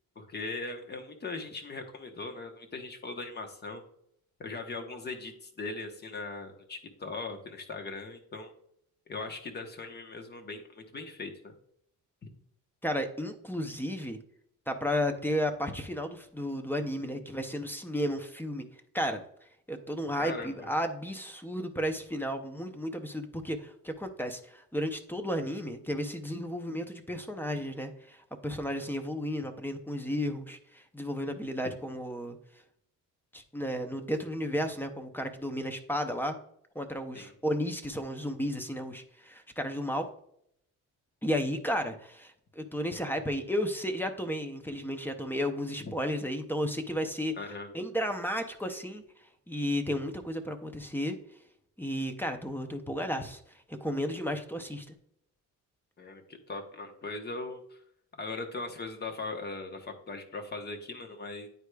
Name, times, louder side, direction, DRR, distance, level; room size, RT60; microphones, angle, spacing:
voice 1, 0.2-3.8 4.4-8.5 9.1-11.5 20.2-20.7 37.1-37.3 45.8-45.9 47.4-47.7 56.0-57.8 58.2-61.5, left 3 dB, 30° left, 4 dB, 1.0 m, -39 dB
voice 2, 12.8-14.2 14.7-18.7 18.9-32.4 33.3-36.4 36.7-40.0 41.2-47.3 47.7-49.0 49.5-51.2 51.8-53.4 53.7-54.9, equal, 5° left, 6 dB, 0.5 m, -33 dB
9.3 x 4.8 x 2.2 m, 0.70 s
cardioid pair, 140°, 33 cm